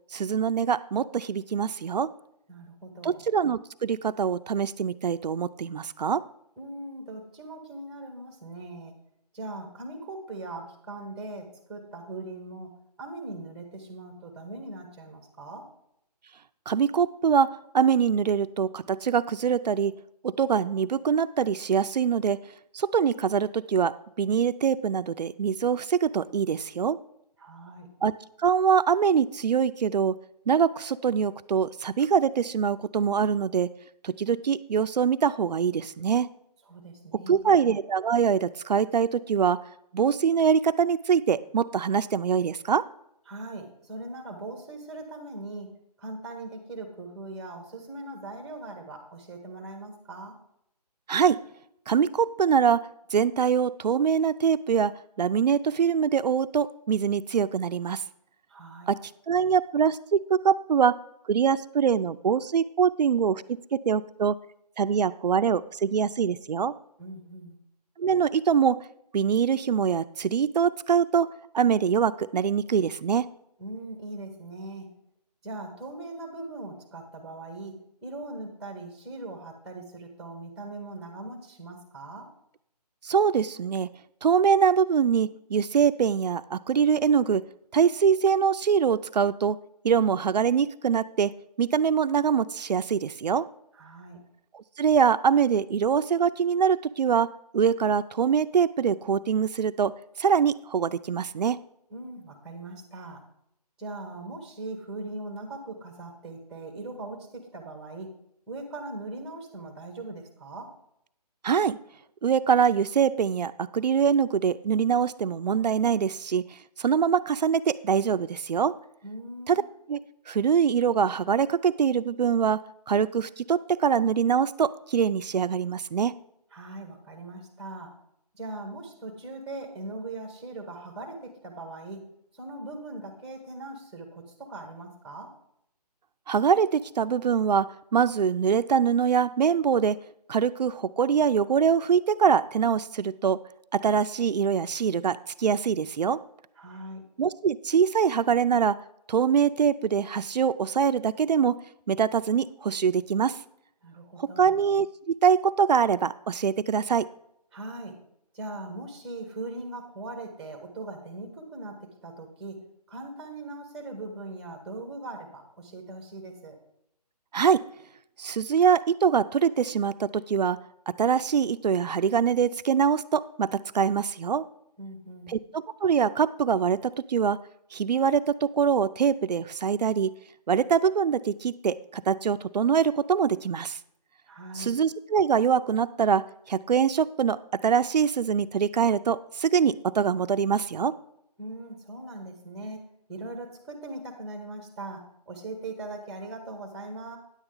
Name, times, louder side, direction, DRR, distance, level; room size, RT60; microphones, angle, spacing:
voice 1, 0.1-2.1 3.0-6.2 16.7-19.9 20.2-22.4 22.7-27.0 28.0-30.2 30.5-33.7 34.0-36.3 37.3-39.6 39.9-42.8 51.1-51.4 51.9-58.0 58.9-59.0 59.3-61.0 61.3-64.4 64.8-66.7 68.0-68.8 69.1-71.3 71.5-73.3 83.0-83.9 84.2-87.4 87.7-89.6 89.8-91.3 91.6-93.5 94.5-101.6 111.4-111.8 112.2-118.8 119.5-119.6 119.9-126.2 136.3-137.7 137.9-140.0 140.3-143.4 143.7-146.2 147.2-148.8 149.1-153.4 154.2-157.1 167.3-167.6 168.2-170.6 170.9-174.5 175.3-177.4 177.7-180.1 180.5-183.8 184.6-191.0, right 7 dB, 75° right, 12 dB, 0.4 m, -24 dB
voice 2, 2.5-3.3 6.6-8.9 9.3-15.7 27.4-27.9 36.7-37.6 43.3-45.7 46.0-50.4 58.5-58.9 67.0-67.6 73.6-74.9 75.4-77.8 78.0-82.3 93.7-94.2 101.9-103.2 103.8-108.1 108.5-110.7 119.0-119.7 126.5-127.9 128.3-132.1 132.3-135.3 146.6-147.0 153.8-154.6 157.5-158.0 158.3-166.6 174.8-175.4 184.3-184.7 191.4-197.2, right 2 dB, 5° right, 3 dB, 0.8 m, -40 dB
9.7 x 8.1 x 3.8 m, 0.75 s
hypercardioid pair, 165°, 21 cm